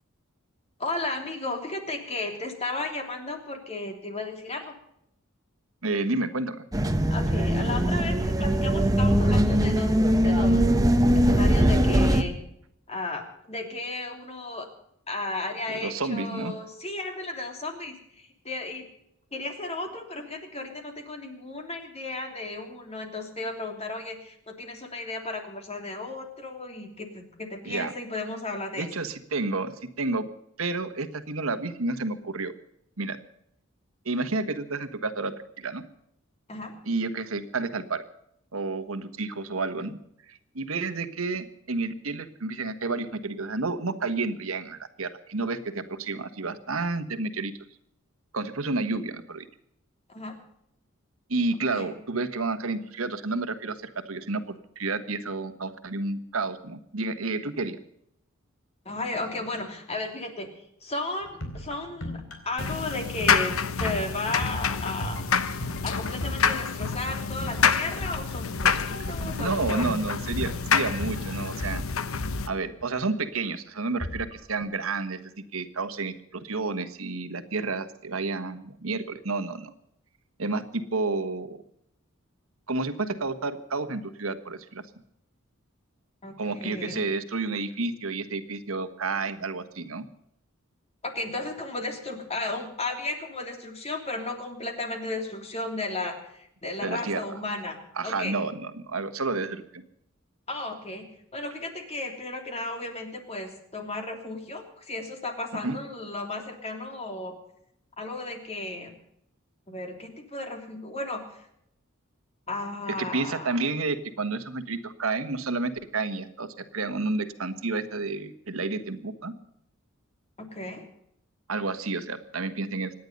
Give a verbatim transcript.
Hola amigo, fíjate que te estaba llamando porque te iba a decir algo. Eh, dime, cuéntame. Ok, a la otra vez que platicamos estábamos hablando de los, de los escenarios de que, ah, de que uno ah, haría Los zombies, ¿no? hecho, sí, ándale de los zombies. Te- y quería hacer otro, pero fíjate que ahorita no tengo ninguna idea de uno, entonces te iba a preguntar, oye, ¿no tienes una idea para conversar de otro y que te, que te piense y Ya. podemos hablar de De hecho, eso? sí tengo, sí tengo, pero esta sí no la vi y no se me ocurrió. Mira, imagina que tú estás en tu casa ahora tranquila, ¿no? Ajá. Y yo qué sé, sales al parque, o con tus hijos o algo, ¿no? Y ves de que en el cielo empiezan a caer varios meteoritos, o sea, no, no cayendo ya en la Tierra, y no ves que se aproximan así bastantes meteoritos, como si fuese una lluvia, mejor dicho. Ajá. Y Ok. claro, tú ves que van a caer en tu ciudad, o sea, no me refiero a cerca tuya, sino por tu ciudad, y eso causaría un caos, ¿no? Diga, eh, ¿tú qué harías? Ay, ok, bueno, a ver, fíjate, son, son algo de que se va a, a completamente destrozar toda la tierra o son poquitos o No, cómo no, es. no, sería, sería mucho, ¿no? O sea, a ver, o sea, son pequeños, o sea, no me refiero a que sean grandes, así que causen explosiones y la Tierra se vaya miércoles, no, no, no. Es más tipo, como si fuese a causar caos en tu ciudad, por decirlo así. Ok. Como que yo que sé, destruye un edificio y ese edificio cae, algo así, ¿no? Ok, entonces como destru ah, um, había como destrucción, pero no completamente destrucción de la, de la De la raza Tierra. humana. Ok. Ajá, no, no, no, algo solo de destrucción. Ah, ok. Bueno, fíjate que primero que nada, obviamente, pues tomar refugio, si eso está Ujú. pasando, lo más cercano o algo de que, a ver, ¿qué tipo de refugio? Bueno, Es que piensa también ah, eh, que cuando esos meteoritos caen, no solamente caen y ya está, o sea, crean una onda expansiva esa de que el aire te empuja, ok. algo así, o sea, también piensa en eso.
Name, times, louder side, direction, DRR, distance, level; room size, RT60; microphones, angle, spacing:
voice 1, 0.8-4.7 7.1-9.9 10.2-10.8 11.1-12.4 12.9-14.7 15.1-18.9 19.3-28.9 36.5-36.8 50.1-50.3 51.7-51.9 58.8-60.5 60.8-65.2 65.8-69.9 86.2-87.1 91.1-97.8 98.0-98.4 100.5-101.1 101.3-107.3 108.0-108.9 109.7-111.4 112.5-113.6 120.4-120.8, left 2 dB, 30° left, 4 dB, 3.1 m, -34 dB
voice 2, 5.8-6.6 15.8-16.5 27.6-27.9 28.8-30.3 30.6-32.5 33.0-33.2 34.0-35.8 36.8-38.0 38.5-40.0 40.3-47.5 48.3-49.4 51.3-57.8 69.4-71.9 72.5-75.2 75.5-79.7 80.4-81.6 82.7-84.8 86.4-90.1 96.8-97.2 98.0-99.8 105.6-105.8 113.0-119.3 121.5-122.9, right 3 dB, 80° right, 10 dB, 1.5 m, -30 dB
sound 1, 6.7-12.2, equal, 15° right, 1.1 m, -21 dB
sound 2, 61.2-73.1 74.0-74.6, left 1 dB, 70° left, 4.1 m, -37 dB
sound 3, 62.6-72.5, left 6 dB, 85° left, 1.0 m, -28 dB
26.0 x 10.5 x 5.3 m, 0.75 s
head